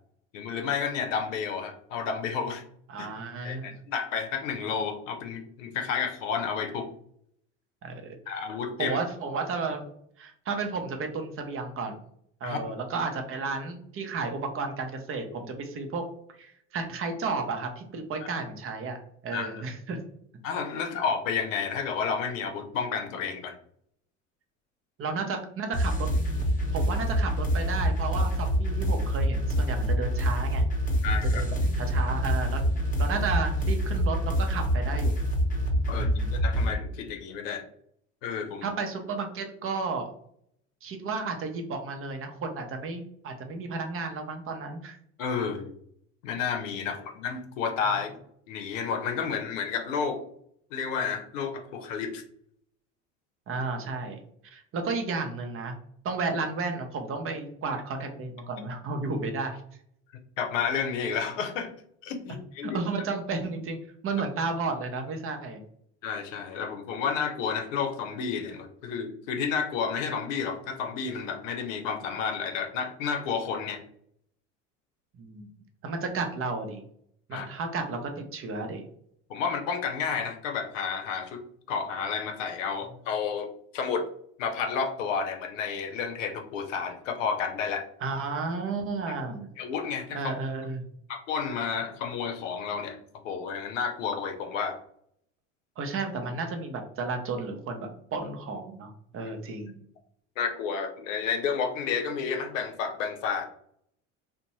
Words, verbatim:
หรือหรือไม่ก็เนี่ยดัมเบลครับเอาดัมเบล อ่ ใส่าน้ำหนักไปสักหนึ่งโลเอาเป็นคล้ายๆกับค้อนเอาไว้ทุบเอออาวุธเต็มผมว่าผมว่าจะถ้าเป็นผมจะไปตุนเสบียงก่อนเออครับแล้วก็อาจจะไปร้านที่ขายอุปกรณ์การเกษตรผมจะไปซื้อพวกคล้ายๆจอบอะครับที่ตือโป้อยก่ายมันใช้อ่ะเออ อ่าอ่ะแล้วจะออกไปยังไงถ้าเกิดว่าเราไม่มีอาวุธป้องกันตัวเองก่อนเราน่าจะน่าจะขับรถผมว่าน่าจะขับรถไปได้เพราะว่าซอมบี้ที่ผมเคยเห็นส่วนใหญ่มันจะเดินช้าไงอ่ามันจะครับเดินแบบช้าๆเออแล้วเราน่าจะรีบขึ้นรถแล้วก็ขับไปได้อยู่เออจริงด้วยนะทำไมผมคิดอย่างนี้ไม่ได้เออผมถ้าไปซูเปอร์มาร์เก็ตก็คิดว่าอาจจะหยิบออกมาเลยนะคนอาจจะไม่อาจจะไม่มีพนักงานแล้วมั้งตอนนั้นเออไม่น่ามีนะคนนั้นกลัวตายหนีกันหมดมันก็เหมือนเหมือนกับโลกเรียกว่าไงนะโลกอโพคาลิปส์อ่าใช่แล้วก็อีกอย่างหนึ่งนะต้องแวะร้านแว่นนะผมต้องไปกวาดคอนแทคเลนส์มาก่อนว่าเอาอยู่ไม่ได้ กลับมาเรื่องนี้อีกแล้ว เออมันจำเป็นจริงๆมันเหมือนตาบอดเลยนะไม่ใช่ใช่ใช่แต่ผมผมว่าน่ากลัวนะโลกซอมบี้เนี่ยมันคือคือที่น่ากลัวไม่ใช่ซอมบี้หรอกถ้าซอมบี้มันแบบไม่ได้มีความสามารถอะไรแต่น่าน่ากลัวคนเนี่ยอืมแล้วมันจะกัดเราอะดิมันถ้าอ่ากัดเราก็ติดเชื้อดิผมว่ามันป้องกันง่ายนะก็แบบหาหาชุดเกราะหาอะไรมาใส่เอาเอาสมุดมาพันรอบตัวเนี่ยเหมือนในเรื่องเทรนทูปูซานก็พอกันได้แล้วอ่าอาวุธไงถ้าเขาเออเออ มาปล้นมาขโมยของเราเนี่ยโอ้โหอย่างนั้นน่ากลัวกว่าอีกผมว่าเออใช่แต่มันน่าจะมีแบบจราจรหรือคนแบบปล้นของเนาะเออจริงน่ากลัวในในเรื่อง Walking Dead ก็มีใช่ไหมแบ่งฝักแบ่งฝ่าย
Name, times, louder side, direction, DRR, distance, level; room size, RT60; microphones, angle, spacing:
voice 1, 0.3-2.6 3.0-3.1 3.4-6.9 8.3-9.0 12.4-12.7 19.3-19.6 20.4-23.5 31.0-31.4 35.7-37.6 38.2-38.7 45.2-45.7 46.2-48.1 48.5-50.2 50.7-52.2 60.4-61.7 62.0-62.8 66.0-73.8 77.3-77.5 79.3-81.4 81.7-84.1 84.4-87.8 89.6-90.3 91.1-93.0 93.2-94.8 100.4-103.4, left 6 dB, 80° left, 5 dB, 0.6 m, -31 dB
voice 2, 2.9-3.7 7.8-8.4 8.8-9.9 10.2-12.0 12.4-16.0 16.4-19.0 19.2-20.0 25.0-26.1 26.7-30.6 31.2-32.6 33.0-35.1 35.9-36.3 38.6-40.1 40.8-45.0 53.5-54.2 54.5-55.7 56.0-59.6 62.6-63.8 64.0-65.6 75.2-75.5 75.8-76.8 77.3-78.8 88.0-89.5 90.1-90.9 95.8-99.8, right 4 dB, 35° right, 5 dB, 0.6 m, -33 dB
sound 1, 25.7-36.7, equal, 20° left, 0.8 m, -26 dB
2.5 x 2.1 x 2.9 m, 0.66 s
hypercardioid pair, 75°, 38 cm